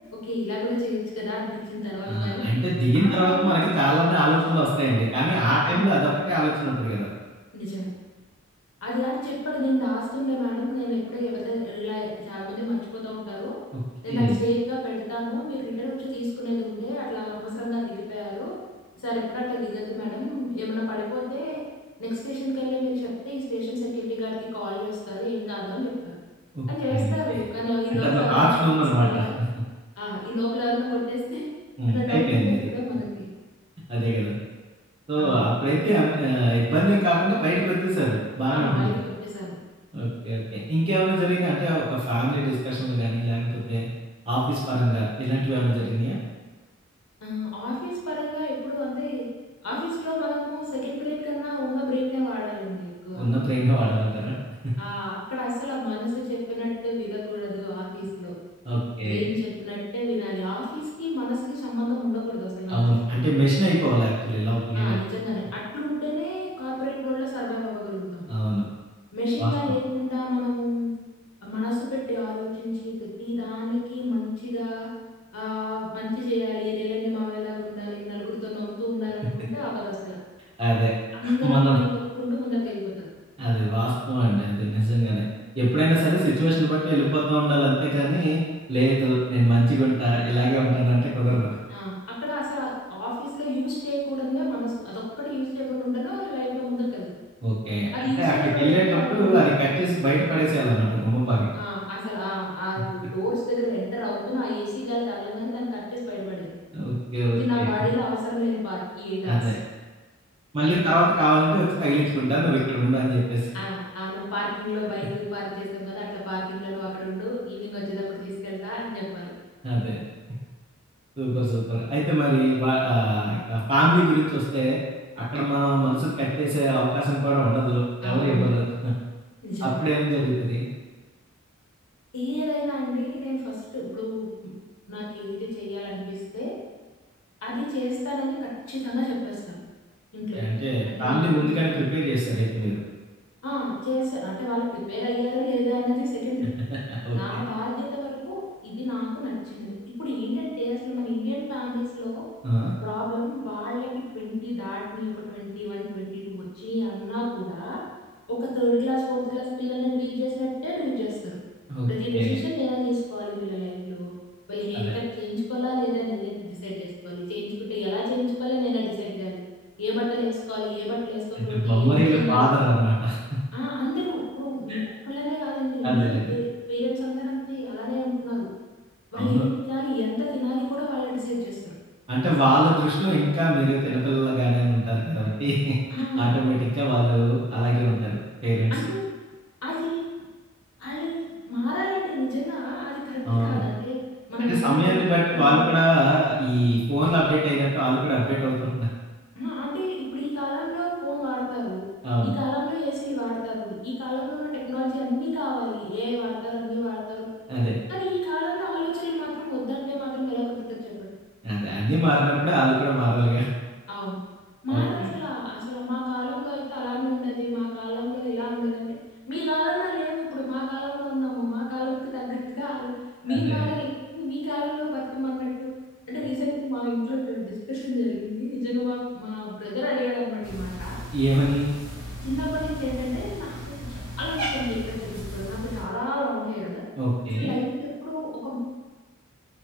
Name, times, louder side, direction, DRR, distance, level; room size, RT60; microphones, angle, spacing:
voice 1, 0.1-2.5 2.9-3.6 5.6-5.9 7.5-7.9 8.8-13.6 14.0-18.6 19.0-21.6 22.0-26.1 26.7-28.5 29.0-29.4 30.0-31.5 31.9-33.2 35.2-35.5 38.5-39.5 47.2-49.3 49.6-53.3 54.8-58.3 59.0-63.2 64.7-68.3 69.1-71.0 71.4-74.9 75.3-80.2 81.1-83.1 91.7-97.1 97.9-99.4 101.5-106.6 107.3-109.4 110.6-111.0 113.5-119.3 128.0-128.5 129.4-129.8 132.1-134.3 134.9-136.5 137.4-139.6 140.1-140.4 140.9-141.6 143.4-146.5 147.1-152.3 152.8-157.8 158.3-161.4 161.9-164.1 164.5-169.4 169.8-172.6 173.5-178.5 179.1-181.7 185.9-186.3 188.7-189.1 189.6-190.0 190.8-194.0 194.3-195.7 199.3-201.9 202.2-207.3 207.9-211.1 213.9-214.2 214.6-218.9 219.3-223.0 223.2-225.7 226.1-231.0 232.2-236.8 237.4-238.6, left 1 dB, 85° left, -4 dB, 1.0 m, -29 dB
voice 2, 2.1-7.1 13.7-13.8 14.1-14.4 26.5-27.1 27.9-29.2 31.8-32.6 33.9-34.4 35.1-39.0 39.9-43.9 44.3-46.2 53.2-54.4 54.6-54.7 58.6-59.3 62.7-65.0 68.3-68.7 69.4-69.5 80.6-80.9 81.2-81.8 83.4-85.2 85.5-88.4 88.7-91.5 97.4-101.5 106.7-107.6 109.3-109.6 110.5-113.4 119.6-120.0 121.2-124.8 125.2-128.9 129.6-130.7 140.3-142.8 146.9-147.4 152.4-152.7 161.7-162.4 164.7-164.9 171.4-173.4 174.7-174.8 175.8-176.3 179.1-179.4 182.1-185.8 186.2-188.7 193.2-193.6 194.5-198.9 202.0-202.3 207.5-207.8 211.4-213.5 214.7-215.1 223.3-223.7 231.1-231.7 237.0-237.6, right 1 dB, 25° right, -7 dB, 0.8 m, -23 dB
Cat, 230.4-235.8, equal, 55° right, 1.3 m, -35 dB
4.1 x 3.0 x 3.0 m, 1.3 s
head